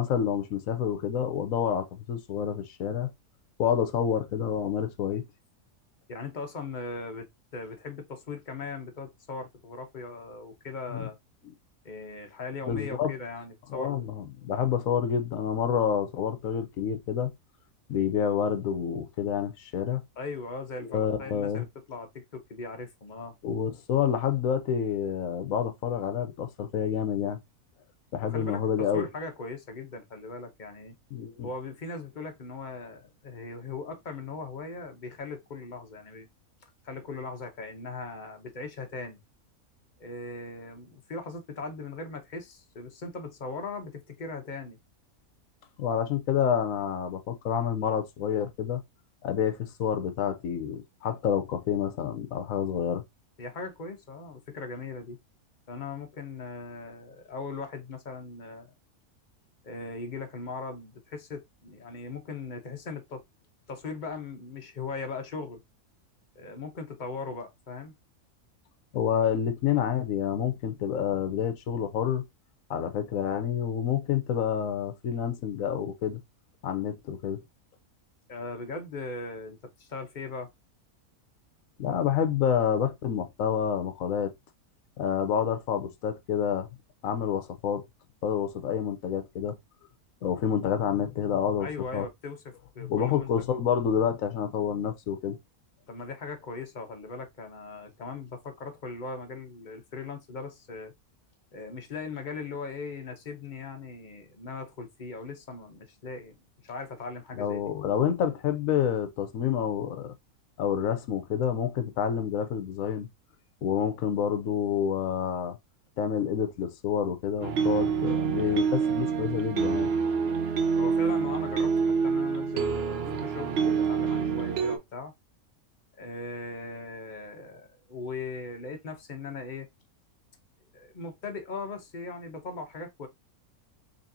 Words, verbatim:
مثلا لو مش مسافر وكده، وادور على التفاصيل الصغيره في الشارع، واقعد اصور كده وامارس هوايتي. يعني انت اصلا آه، بت... بتحب التصوير كمان، بتقعد تصور فوتوغرافيا وكده، آه، الحياة اليومية بالظبط. وكده يعني بتصور. اه بحب اصور جدا. انا مره صورت راجل كبير كده بيبيع ورد وكده يعني في الشارع. ايوه آه، زي الفالنتين، الناس اللي و- بتطلع على التيك توك دي عارفهم اه. والصور لحد دلوقتي بقعد اتفرج عليها، بتأثر فيا جامد يعني. بحب خلي بالك الموهبة دي التصوير قوي. حاجة كويسة جدا، خلي بالك يعني. هو بي- في ناس بتقولك ان هو هو اكتر من ان هو هواية، بيخلي كل لحظة يعني، بيخلي كل لحظة كأنها بتعيشها تاني. إيه، في لحظات بتعدي من غير ما تحس، بس انت بتصورها بتفتكرها تاني. وعلشان كده أنا بفكر أعمل معرض صغير كده، أبيع فيه الصور بتاعتي، حتى لو كافيه مثلا أو حاجة صغيرة. هي حاجة كويسة اه، فكرة جميلة دي. انا ممكن آه، اول واحد مثلا آه، يجي لك المعرض بتحس، يعني ممكن تحس ان الت- التصوير بقى م- مش هواية بقى شغل. آه، ممكن تطوره بقى، فاهم. هو الاتنين عادي يعني، ممكن تبقى بداية شغل حر على فكرة يعني، وممكن تبقى فريلانسنج أو كده على النت وكده. آه، بجد آه، انت بتشتغل في ايه بقى؟ لا بحب بكتب محتوى مقالات، أه بقعد أرفع بوستات كده، أعمل وصفات، بقعد أوصف أي منتجات كده. لو في منتجات على النت كده أقعد ايوه ايوه، أوصفها. بتوصف كل وباخد منتج. كورسات برضو دلوقتي عشان أطور نفسي وكده. طب ما دي حاجة كويسة، وخلي بالك انا كمان بفكر ادخل اللي هو مجال الفريلانس ده، بس آه، مش لاقي المجال اللي هو ايه يناسبني يعني، ان انا ادخل فيه، او لسه م- مش لاقي، مش عارف اتعلم حاجة زي دي. لو لو أنت بتحب التصميم أو أو الرسم وكده، ممكن تتعلم جرافيك ديزاين. وممكن برضو آه، تعمل إيديت للصور وكده، وتقعد بيكسب فلوس كويسة جدا يعني. هو فعلا انا جربت حتى ان انا انزل فوتوشوب اتعلم عليه شوية كده وبتاع، آه، ولقيت نفسي ان انا ايه، مبتدئ اه، بس يعني بطلع حاجات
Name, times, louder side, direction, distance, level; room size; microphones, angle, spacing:
voice 1, 0.0-3.1 3.6-5.2 10.9-11.1 12.7-13.1 13.7-17.3 17.9-20.0 20.8-21.6 23.4-27.4 28.1-29.1 31.1-31.5 45.8-48.8 49.2-53.0 68.9-72.2 72.7-76.2 76.6-77.4 81.8-84.3 85.0-86.7 87.0-87.8 88.2-89.6 90.2-92.1 92.8-95.4 107.3-110.1 110.6-113.1 113.6-115.6 116.0-119.9, left 8 dB, 70° left, 1.1 m, -28 dB
voice 2, 6.1-7.3 7.5-11.2 11.8-14.1 20.2-23.3 28.2-30.9 31.4-36.3 36.8-39.2 40.0-44.8 53.4-55.2 55.7-58.7 59.6-63.2 63.7-65.6 66.3-67.9 78.3-80.5 91.6-93.6 95.9-100.9 101.5-106.4 106.6-107.6 120.8-125.1 126.0-129.7 130.7-133.1, left 3 dB, 40° left, 0.9 m, -39 dB
sound 1, 117.4-124.8, right 6 dB, 60° right, 0.7 m, -27 dB
4.0 x 3.1 x 2.6 m
omnidirectional pair, 1.5 m